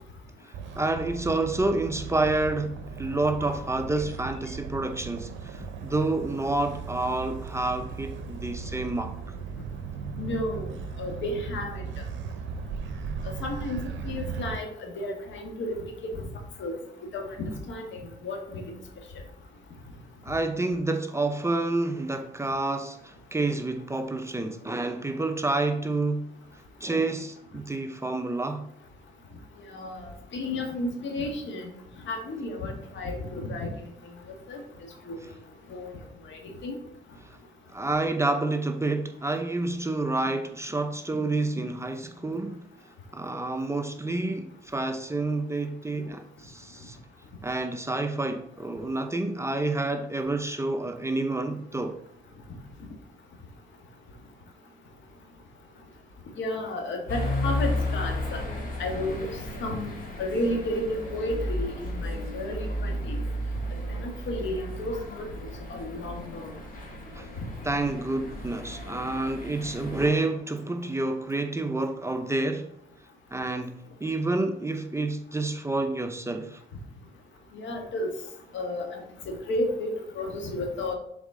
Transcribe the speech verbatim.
And it's also inspired a lot of others fantasy productions, though not all have hit the same mark. No, uh, they haven't. Uh, sometimes it feels like they are trying to replicate the success without understanding what made it special. I think that's often the case case with popular trends, and people try to chase the formula. Yeah, speaking of inspiration, have you ever tried to write anything yourself just to hone or anything? I dabble it a bit. I used to write short stories in high school, uh, mostly fascinating and sci-fi. Oh, nothing I had ever show uh, anyone though. Yeah, uh, that how it starts. I wrote some really terrible poetry in my early twenties. Thankfully, those notebooks are long gone. Thank goodness. And it's brave to put your creative work out there, and even if it's just for yourself. Yeah, it is. Uh, and it's a great way to process your thoughts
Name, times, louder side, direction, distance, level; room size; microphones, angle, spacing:
voice 1, 0.4-9.1 20.2-26.3 26.8-28.7 37.3-37.4 37.7-42.7 43.1-47.0 47.4-52.0 67.1-67.3 67.6-72.7 73.3-76.6, right 2 dB, 15° right, 0.6 m, -29 dB
Motor vehicle (road), 0.5-14.6, right 6 dB, 75° right, 0.6 m, -37 dB
voice 2, 10.2-10.7 11.0-11.8 13.2-16.8 17.1-18.7 29.7-31.7 32.1-33.7 34.5-34.6 35.1-35.2 35.7-35.9 36.3-36.8 56.4-58.4 58.8-59.3 59.6-59.9 60.2-63.2 63.9-65.3 65.7-66.5 77.5-78.1 78.5-80.9, left 1 dB, 70° left, 1.4 m, -32 dB
street party, 57.1-70.1, left 1 dB, 45° left, 1.7 m, -33 dB
7.1 x 4.1 x 3.7 m
cardioid pair, 90°, 20 cm